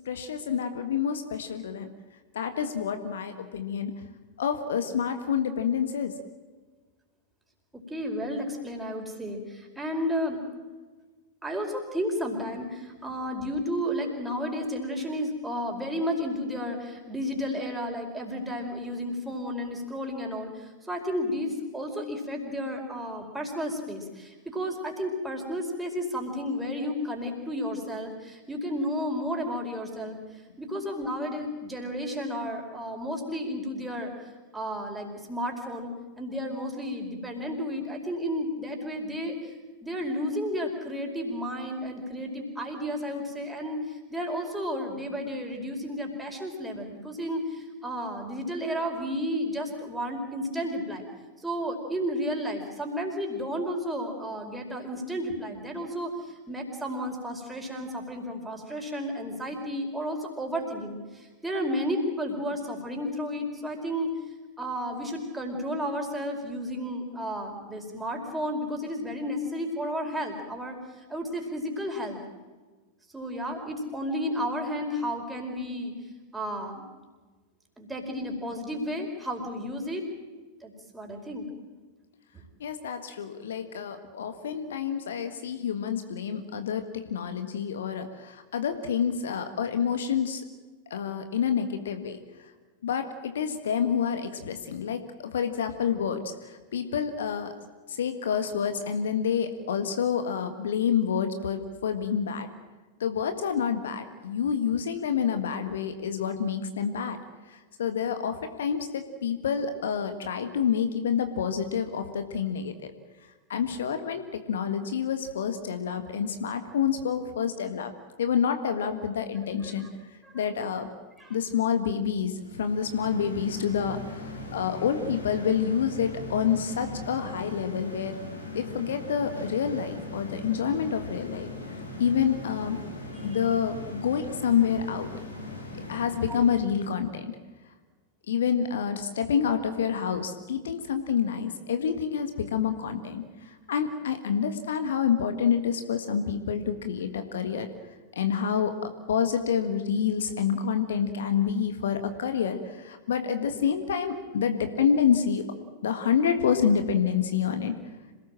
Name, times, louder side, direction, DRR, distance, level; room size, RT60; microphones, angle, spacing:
voice 1, 0.0-1.9 2.3-4.0 4.4-6.1 82.6-90.4 90.9-92.2 92.8-97.5 97.9-102.5 103.0-107.2 107.5-112.9 113.5-117.9 118.2-119.9 120.3-120.9 121.3-128.2 128.5-131.5 132.0-132.8 133.2-135.1 135.9-137.4 138.3-143.2 143.7-147.7 148.1-155.5 155.8-157.8, left 7 dB, 65° left, 8 dB, 1.6 m, -28 dB
voice 2, 7.7-10.4 11.4-30.2 30.6-34.1 34.5-35.9 36.2-39.5 39.8-51.0 51.4-64.1 64.6-70.8 71.1-72.2 73.1-75.9 76.3-76.8 77.8-80.0 80.6-81.5 82.3-82.4 119.8-119.9 120.2-120.3 121.2-121.4 133.1-133.4 136.3-136.4, equal, 5° right, 2 dB, 4.9 m, -32 dB
sound 1, 122.3-136.9, left 2 dB, 85° left, 5.3 m, -39 dB
26.5 x 18.5 x 7.6 m, 1.3 s
figure-of-eight pair, 90°, 0 cm